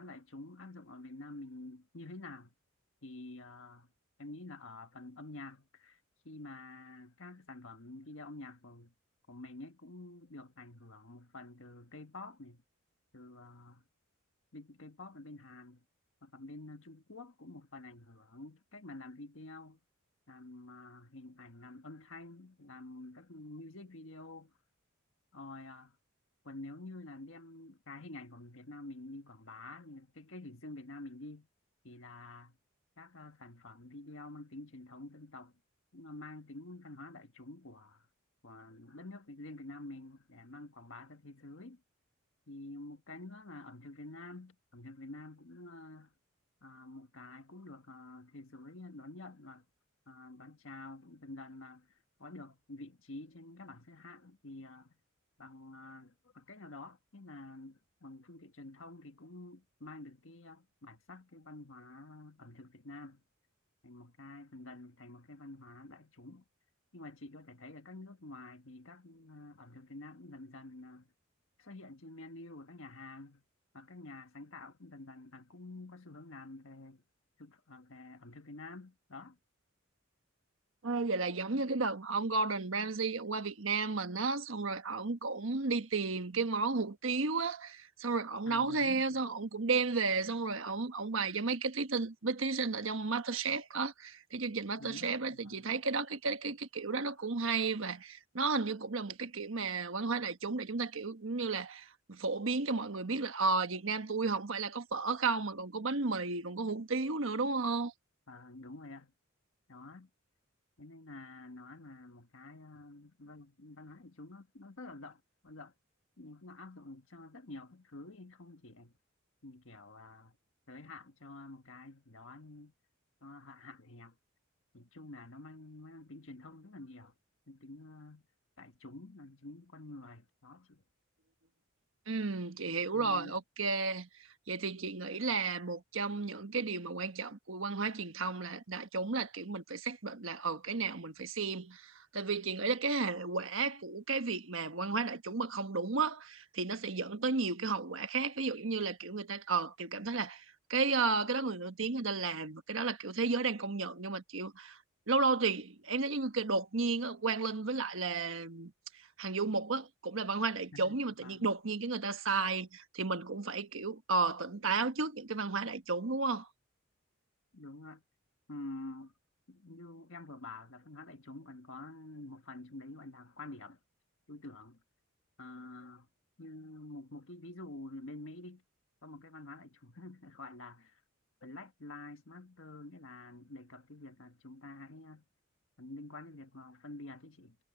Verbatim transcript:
lại chúng áp dụng ở Việt Nam mình như thế nào thì uh, em nghĩ là ở phần âm nhạc, khi mà các sản phẩm video âm nhạc của của mình ấy cũng được ảnh hưởng một phần từ K-pop này, từ uh, bên K-pop ở bên Hàn hoặc là bên Trung Quốc cũng một phần ảnh hưởng cách mà làm video, làm uh, hình ảnh, làm âm thanh, làm các music video. Rồi uh, còn nếu như là đem cái hình ảnh của Việt Nam mình đi quảng bá, cái cái hình dương Việt Nam mình đi, thì là các uh, sản phẩm video mang tính truyền thống dân tộc, mang tính văn hóa đại chúng của của đất nước riêng Việt Nam mình để mang quảng bá ra thế giới. Thì một cái nữa là ẩm thực Việt Nam, ẩm thực Việt Nam cũng uh, uh, một cái cũng được uh, thế giới đón nhận và uh, đón chào, cũng dần dần là có được vị trí trên các bảng xếp hạng. Thì uh, bằng, uh, bằng cách nào đó, thế là bằng phương tiện truyền thông thì cũng mang được cái uh, bản sắc, cái văn hóa ẩm thực Việt Nam thành một cái dần dần thành một cái văn hóa đại chúng. Nhưng mà chị có thể thấy ở các nước ngoài thì các uh, ẩm thực Việt Nam cũng dần dần uh, xuất hiện trên menu của các nhà hàng, và các nhà sáng tạo cũng dần dần à, cũng có xu hướng làm về, về ẩm thực Việt Nam đó. À, vậy là giống như cái đợt ông Gordon Ramsay ông qua Việt Nam mình á, xong rồi ông cũng đi tìm cái món hủ tiếu á, xong rồi ông nấu theo, xong rồi ông cũng đem về, xong rồi ông ông bày cho mấy cái thí sinh với thí sinh ở trong MasterChef có cái chương trình MasterChef ấy, thì chị thấy cái đó cái cái cái cái kiểu đó nó cũng hay, và nó hình như cũng là một cái kiểu mà văn hóa đại chúng để chúng ta kiểu như là phổ biến cho mọi người biết là ờ Việt Nam tôi không phải là có phở không mà còn có bánh mì, còn có hủ tiếu nữa, đúng không? À, đúng rồi ạ. Đó, thế nên là nó là một cái uh, văn, văn hóa đại chúng, nó nó rất là rộng, nó rộng, nhưng nó áp dụng cho rất nhiều các thứ, không chỉ kiểu uh, giới hạn cho một cái gì đó nó hạn hẹp. Nói chung là nó mang, mang tính truyền thông rất là nhiều, tính uh, đại chúng, là tính con người đó chị. Ừ, chị hiểu rồi, ok. Vậy thì chị nghĩ là một trong những cái điều mà quan trọng của văn hóa truyền thông là đại chúng, là kiểu mình phải xác định là ở cái nào mình phải xem. Tại vì chị nghĩ là cái hệ quả của cái việc mà văn hóa đại chúng mà không đúng á, thì nó sẽ dẫn tới nhiều cái hậu quả khác. Ví dụ như là kiểu người ta ờ kiểu cảm thấy là cái uh, cái đó người nổi tiếng người ta làm, cái đó là kiểu thế giới đang công nhận, nhưng mà kiểu lâu lâu thì em thấy như cái đột nhiên á, Quang Linh với lại là Hằng Du Mục á cũng là văn hóa đại chúng, nhưng mà tự nhiên đột nhiên cái người ta sai, thì mình cũng phải kiểu ờ tỉnh táo trước những cái văn hóa đại chúng, đúng không? Đúng ạ. Uhm, như em vừa bảo là văn hóa đại chúng còn có một phần trong đấy gọi là quan điểm, tư tưởng. À, như một một cái ví dụ bên Mỹ đi, có một cái văn hóa đại chúng gọi là Black Lives Matter, nghĩa là đề cập cái việc là chúng ta hãy liên quan đến việc phân biệt đấy chị.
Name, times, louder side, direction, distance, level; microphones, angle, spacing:
voice 1, 0.0-2.5 3.0-3.9 4.2-6.0 6.2-8.9 9.3-12.6 13.1-13.8 14.5-15.8 16.2-19.8 20.3-24.5 25.3-26.0 26.4-31.5 31.8-32.6 33.0-35.6 35.9-38.1 38.4-41.8 42.5-46.1 46.6-49.7 50.1-51.9 52.2-55.0 55.4-63.2 63.8-66.4 66.9-71.1 71.6-73.4 73.7-77.0 77.4-79.4 88.5-89.2 94.8-95.8 108.3-109.1 109.7-110.1 110.8-115.7 116.2-118.9 119.4-120.4 120.7-122.7 123.2-124.2 124.7-127.1 127.5-128.3 128.6-130.8 132.9-133.4 160.7-161.5 167.5-168.0 168.5-169.1 169.5-173.8 174.3-174.8 175.4-176.1 176.4-178.6 179.0-181.0 181.4-185.2 185.8-187.6, left 2 dB, 65° left, 1.6 m, -49 dB
voice 2, 80.8-107.9 132.1-134.1 134.5-150.4 150.7-154.8 155.1-158.7 159.2-166.5, right 4 dB, 65° right, 1.3 m, -33 dB
head